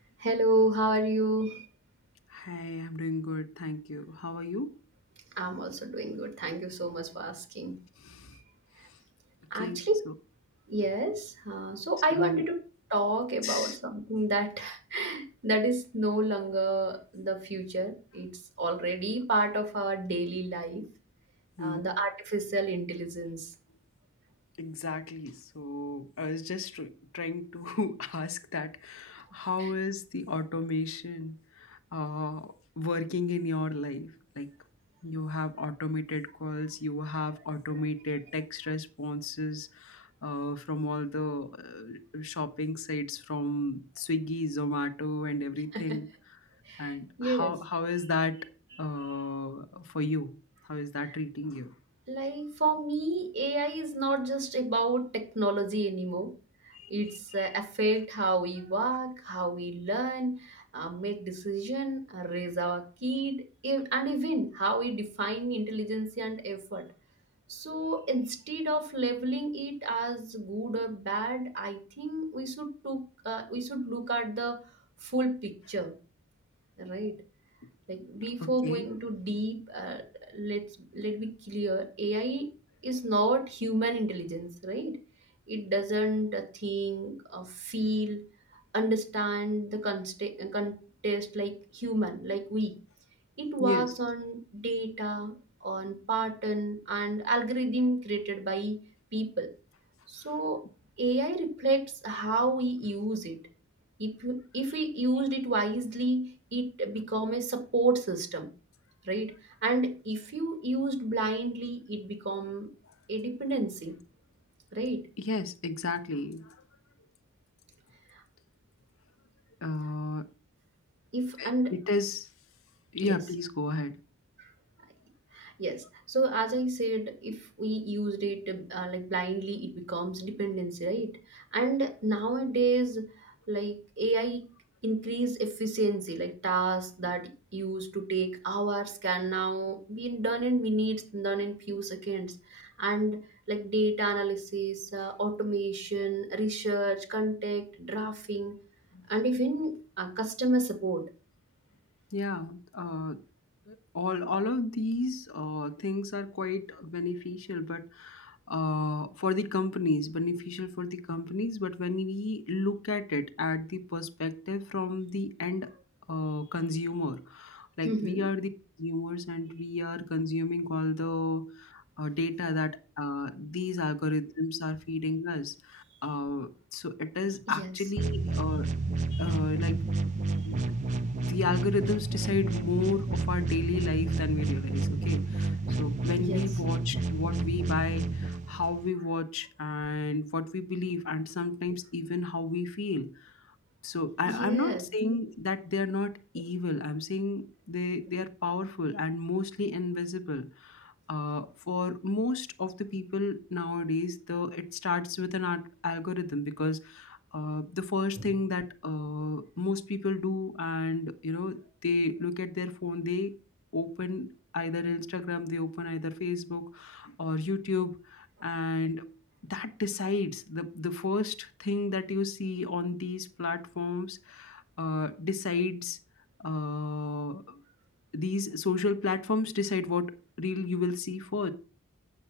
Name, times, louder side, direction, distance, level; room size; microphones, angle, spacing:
voice 1, 0.2-1.7 5.4-7.8 9.5-9.9 10.7-12.5 12.9-18.3 18.6-20.9 21.6-23.5 29.6-29.7 45.7-46.0 46.7-47.5 48.9-49.2 51.1-51.2 52.1-56.3 56.9-66.9 67.5-74.6 75.0-75.9 76.8-77.2 77.9-80.0 80.3-82.5 82.8-85.0 85.5-88.2 88.7-90.8 91.0-92.7 93.4-95.4 95.6-98.8 99.1-99.5 100.1-100.6 101.0-103.4 104.0-108.5 109.0-109.3 109.6-112.7 113.1-113.9 114.7-115.1 121.1-121.7 123.0-123.2 125.3-133.1 133.5-134.4 134.8-143.2 143.5-148.5 149.1-151.0 167.8-168.2 177.5-177.7 186.2-186.5 194.3-194.8, right 2 dB, 60° right, 2.4 m, -30 dB
voice 2, 2.3-4.7 8.0-8.3 9.5-9.8 12.1-12.5 13.4-13.8 21.6-21.9 24.6-31.4 31.9-34.5 35.0-46.1 46.8-48.4 48.8-50.3 50.7-51.7 56.7-56.9 57.4-57.5 78.4-78.8 93.6-93.9 115.2-116.5 119.6-120.3 121.4-121.5 121.9-122.3 122.9-123.9 148.9-149.1 152.1-153.2 153.7-165.7 166.1-168.5 168.8-178.7 179.1-179.8 180.4-180.6 181.2-193.1 193.8-213.3 213.7-219.1 219.5-226.0 226.4-227.6 228.1-231.5, left 3 dB, 85° left, 1.0 m, -32 dB
sound 1, 178.0-188.9, right 3 dB, 35° right, 0.5 m, -30 dB
8.8 x 6.9 x 5.9 m
head